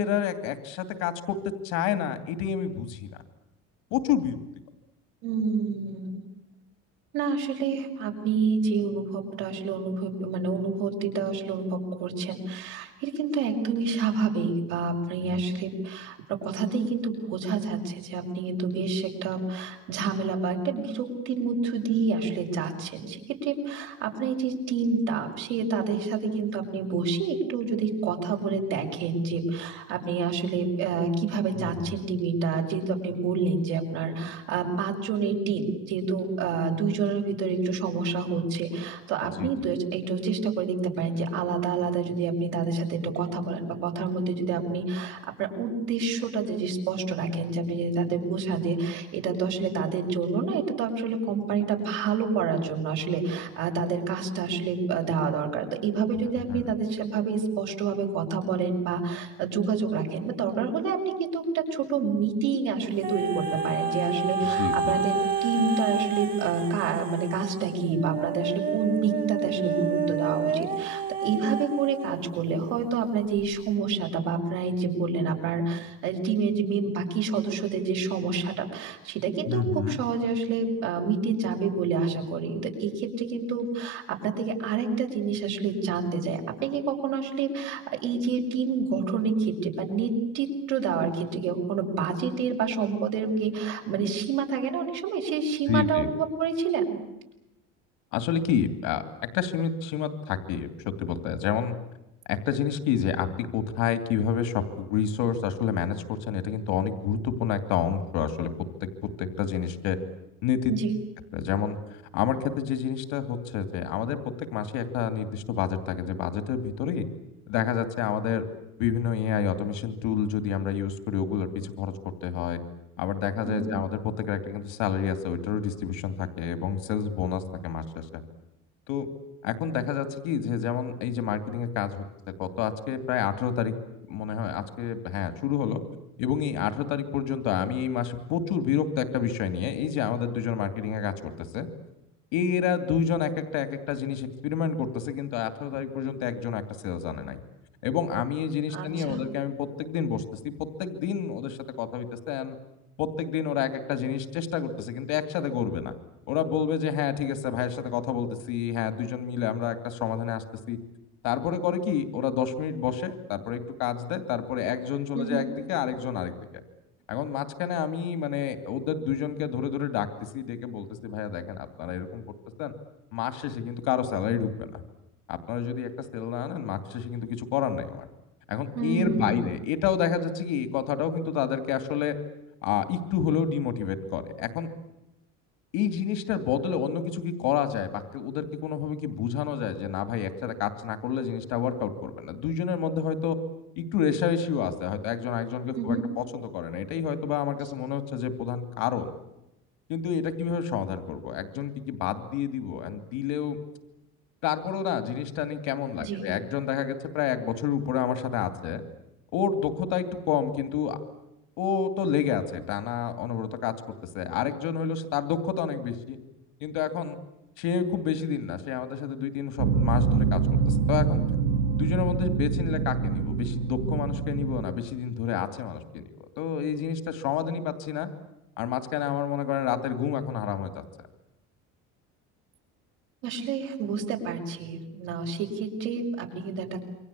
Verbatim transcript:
এরা এক একসাথে কাজ করতে চায় না, এটাই আমি বুঝি না। প্রচুর বিরক্তিকর। হুম। না আসলে আপনি যে অনুভবটা আসলে অনুভব মানে অনুভূতিটা আসলে অনুভব করছেন, এটা কিন্তু একদমই স্বাভাবিক বা আপনি আসলে আপনার কথাতেই কিন্তু বোঝা যাচ্ছে যে আপনি কিন্তু বেশ একটা ঝামেলা বা একটা বিরক্তির মধ্য দিয়ে আসলে যাচ্ছেন। সেক্ষেত্রে আপনার এই যে টিমটা সে তাদের সাথে কিন্তু আপনি বসে একটু যদি কথা বলে দেখেন যে আপনি আসলে আ কিভাবে চাচ্ছেন টিভিটা যেহেতু আপনি বললেন যে আপনার আ পাঁচ জনের টিম যেহেতু আ দুই জনের ভিতরে একটু সমস্যা হচ্ছে। তো জি। আপনি তো এট একটু চেষ্টা করে দেখতে পারেন যে আলাদা, আলাদা যদি আপনি তাদের সাথে একটু কথা বলেন বা কথার মধ্যে যদি আপনি আপনার উদ্দেশ্যটা যদি স্পষ্ট রাখেন যে আপনি যদি তাদের বোঝান যে এটা তো আসলে তাদের জন্য না, এটা তো আসলে কোম্পানিটা ভালো করার জন্য আসলে আ তাদের কাজটা আসলে আ দেওয়া দরকার। তো এভাবে যদি আপনি হ্যাঁ, তাদের সাভাবে স্পষ্টভাবে কথা বলেন বা আ যোগাযোগ রাখেন বা দরকার হলে আপনি কিন্তু একটা ছোট মিটিং আসলে তৈরি করতে পারেন যে আসলে জি, আপনাদের টিমটার আসলে আ কা মানে কাজটা কি বা আপনাদের আসলে কোন দিকটাতে আসলে গুরুত্ব দেওয়া উচিত। তো এভাবে করে কাজ করলে হয়তো আপনার যে এই সমস্যাটা বা আপনার এই যে বললেন আপনার আ টিমের যে মেম বাকি সদস্যদের যে সমস্যাটা, সেটা কিন্তু হ্যাঁ, খুব হ্যাঁ। সহজে আসলে আ মিটে যাবে বলে আশা করি। তো এক্ষেত্রে কিন্তু আপনার থেকে আরেকটা জিনিস আসলে জানতে চাই। আপনি কি কখনো আসলে আ এই যে টিম গঠনের ক্ষেত্রে বা নেতৃত্ব দেওয়ার ক্ষেত্রে কি কখনো বাজেটের বা সম্পদের কি মানে সীমা থাকে না অনেক সময়? সেই জি, সীমাটা জি। অনুভব করেছিলেন? আসলে কি আ একটা সীমিত সীমা থাকে সত্যি বলতে। যেমন একটা জিনিস কি যে আপনি কোথায় কিভাবে সব রিসোর্স আসলে ম্যানেজ করছেন এটা কিন্তু অনেক গুরুত্বপূর্ণ একটা অংশ আসলে প্রত্যেক প্রত্যেকটা জিনিসকে জি। নেতৃত্বের ক্ষেত্রে। যেমন আমার ক্ষেত্রে যে জিনিসটা হচ্ছে যে আমাদের প্রত্যেক মাসে একটা নির্দিষ্ট বাজেট থাকে যে বাজেটের ভিতরেই দেখা যাচ্ছে আমাদের বিভিন্ন এআই অটোমেশন টুল যদি আমরা ইউজ করি ওগুলোর পিছে খরচ করতে হয়। আবার দেখা যায় যে হুম, আমাদের প্রত্যেকের একটা কিন্তু সেলারি আছে ওইটারও ডিস্ট্রিবিউশন থাকে এবং সেলস বোনাস থাকে মাস শেষে। তো এখন দেখা যাচ্ছে কি যে যেমন এই যে মার্কেটিং এর কাজ হচ্ছে গত আজকে প্রায় আঠারো তারিখ মনে হয় আজকে হ্যাঁ, শুরু হলো এবং এই আঠারো তারিখ পর্যন্ত আমি এই মাসে প্রচুর বিরক্ত একটা বিষয় নিয়ে এই যে আমাদের দুই জন মার্কেটিং এ কাজ করতেছে। এরা দুই জন একেকটা, একেকটা জিনিস এক্সপেরিমেন্ট করতেছে কিন্তু আঠারো তারিখ পর্যন্ত একজনও একটা সেলস আনে নাই। এবং আমি এই জিনিসটা নিয়ে আচ্ছা। ওদেরকে আমি প্রত্যেকদিন বসতেছি। প্রত্যেকদিন ওদের সাথে কথা হইতেছে অ্যান্ড প্রত্যেকদিন ওরা একেকটা জিনিস চেষ্টা করতেছে কিন্তু একসাথে করবে না। ওরা বলবে যে, "হ্যাঁ, ঠিক আছে ভাইয়ের সাথে কথা বলতেছি। হ্যাঁ, দুই জন মিলে আমরা একটা সমাধানে আসতেছি।" তারপরে করে কি ওরা দশ মিনিট বসে, তারপরে একটু কাজ দেয়, তারপরে একজন চলে হুম, যায় হুম। একদিকে, আরেকজন আরেকদিকে। এখন মাঝখানে আমি মানে ওদের দুই জনকে ধরে, ধরে ডাকতেছি, ডেকে বলতেছি, "ভাইয়া দেখেন আপনারা এরকম করতেছেন, মাস শেষে কিন্তু কারো সেলারি ঢুকবে না। আপনারা যদি একটা সেল না আনেন, মাস শেষে কিন্তু কিছু করার নাই আমার।" এখন এর বাইরে হুম, এটাও দেখা যাচ্ছে কি এই কথাটাও কিন্তু তাদেরকে আসলে আ একটু হলেও ডিমোটিভেট করে। এখন এই জিনিসটার বদলে অন্য কিছু কি করা যায়? বা কে ওদেরকে কোনোভাবে কি বুঝানো যায় যে, "না ভাই একসাথে কাজ না করলে জিনিসটা ওয়ার্কআউট করবে না।" দুই জনের মধ্যে হয়তো একটু রেষারেষিও আছে। হয়তো একজন আরেকজনকে হুম, খুব হুম। একটা পছন্দ করে না। এটাই হয়তোবা আমার কাছে মনে হচ্ছে যে প্রধান কারণ। কিন্তু এটা কিভাবে সমাধান করব? একজনকে কি বাদ দিয়ে দিব? অ্যান্ড দিলেও তারপরেও না জিনিসটা নিয়ে কেমন জি। লাগে যে একজন দেখা গেছে প্রায় এক বছরের উপরে আমার সাথে আছে। ওর দক্ষতা একটু কম কিন্তু আ ও তো লেগে আছে। টানা অনবরত কাজ করতেছে। আরেকজন হইলো সে তার দক্ষতা অনেক বেশি। কিন্তু এখন সে খুব বেশি দিন না। সে আমাদের সাথে দুই তিন সপ মাস ধরে কাজ করতেছে। তো এখন দুই জনের মধ্যে বেছে নিলে কাকে নিব? বেশি দক্ষ মানুষকে নিব না বেশি দিন ধরে আছে মানুষকে নিব? তো এই জিনিসটার সমাধানই পাচ্ছি না। আর মাঝখানে আমার মনে করেন রাতের ঘুম এখন হারাম হয়ে যাচ্ছে। আসলে বুঝতে পারছি। না সেক্ষেত্রে আপনি কিন্তু একটা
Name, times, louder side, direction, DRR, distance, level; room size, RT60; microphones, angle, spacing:
voice 1, 0.0-1.4 1.6-3.1 3.9-4.4 15.3-15.4 31.6-32.0 39.4-39.5 56.5-56.6 64.6-65.0 79.5-80.0 95.7-96.1 98.1-99.0 99.3-100.7 101.0-101.8 102.3-110.0 110.4-110.7 111.3-111.8 112.1-117.1 117.5-118.4 118.8-121.9 122.2-122.6 123.0-128.0 128.9-129.1 129.4-133.7 134.1-135.8 136.2-141.7 142.3-147.4 147.8-152.6 153.0-155.9 156.3-160.8 161.2-166.3 167.1-170.1 170.3-172.2 172.6-172.7 173.1-174.8 175.3-178.1 178.5-182.2 182.6-184.7 185.7-193.4 193.8-199.1 199.9-203.6 204.4-208.8 209.3-211.0 211.6-213.7 214.1-216.2 216.6-217.2 217.6-220.4 220.7-221.2 221.7-228.1 228.6-230.8, left 8 dB, 85° left, 11 dB, 2.8 m, -29 dB
voice 2, 5.2-6.2 7.1-65.2 65.4-97.0 110.7-110.9 123.4-123.8 148.7-149.2 165.1-165.4 178.8-179.5 195.7-196.0 206.0-206.2 233.2-236.8, right 5 dB, 85° right, 1 dB, 6.4 m, -28 dB
sound 1, 63.0-72.1 72.8-72.9, right 6 dB, 30° right, 1.6 m, -29 dB
sound 2, 219.6-224.7, right 6 dB, 70° right, 2.2 m, -25 dB
27.5 x 24.0 x 8.5 m, 0.88 s
cardioid pair, 145°, 29 cm